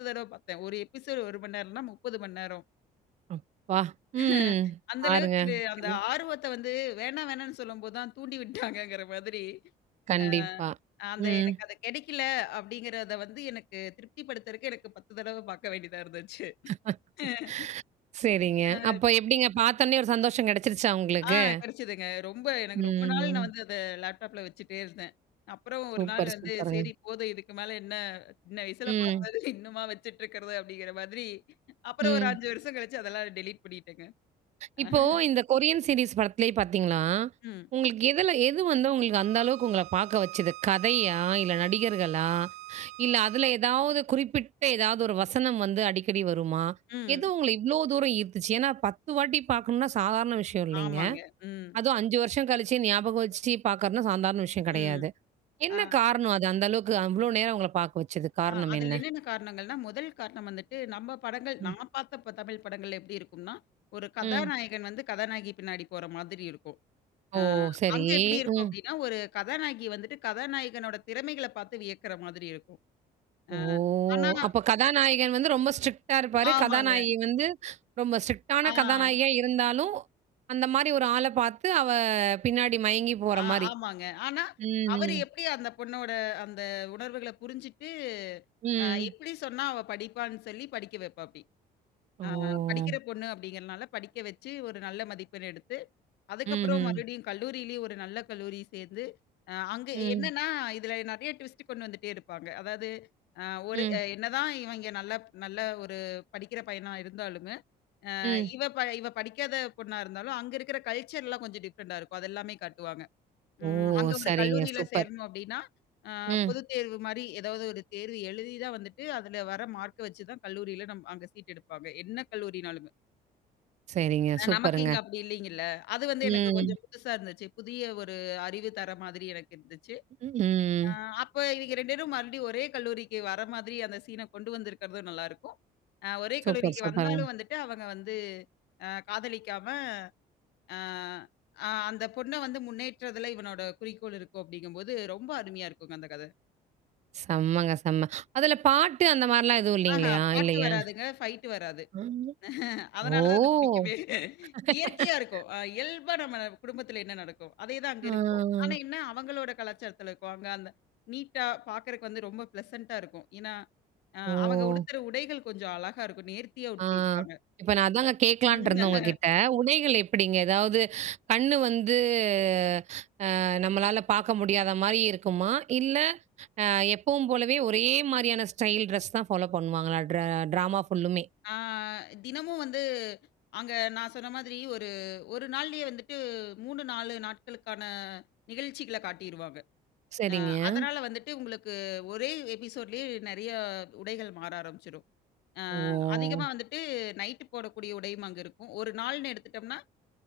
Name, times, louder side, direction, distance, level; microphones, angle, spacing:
voice 1, 0.0-2.6 4.2-4.6 4.9-9.6 10.2-10.6 11.0-16.7 17.2-17.7 18.6-19.0 21.2-25.1 25.5-31.4 31.8-34.1 34.8-35.2 37.4-37.7 46.9-47.3 50.7-51.8 54.7-55.1 55.7-55.9 58.4-63.6 63.9-66.8 67.3-72.8 73.5-73.8 74.1-74.5 76.4-77.1 78.6-79.2 83.3-84.6 84.9-88.4 88.8-91.4 92.2-95.9 96.3-99.2 99.5-103.1 103.4-107.6 108.0-113.1 113.6-115.7 116.0-122.9 124.4-130.0 130.8-135.6 136.0-138.5 138.8-140.1 140.7-141.3 141.6-146.3 149.9-151.9 152.4-153.5 153.8-160.7 161.1-163.7 164.1-167.4 168.5-169.1 181.4-183.2 183.5-189.6 190.3-195.0 195.6-199.8, left 18 dB, 75° left, 0.8 m, -36 dB
voice 2, 3.7-4.7 5.0-6.0 10.1-10.7 11.2-11.6 16.7-17.0 17.5-17.8 18.1-21.6 22.8-23.5 26.0-26.3 26.6-26.9 28.9-29.3 32.0-32.4 34.8-37.3 37.7-46.8 47.1-51.2 51.7-55.1 55.6-59.0 61.6-61.7 64.2-64.5 67.3-68.7 73.5-80.0 80.5-83.7 84.6-85.2 88.6-89.1 92.2-93.0 96.5-97.0 99.9-100.3 103.7-104.0 108.2-108.5 113.6-115.1 116.3-116.5 123.9-125.0 126.2-126.8 130.2-131.0 136.5-137.3 147.2-150.8 151.9-152.3 153.0-153.9 158.0-158.8 164.3-164.9 166.8-167.3 167.6-181.3 190.1-190.9 195.7-196.5, right 11 dB, 45° right, 0.4 m, -27 dB
Bowed string instrument, 39.1-43.5, right 21 dB, 90° right, 0.8 m, -44 dB
cardioid pair, 110°, 17 cm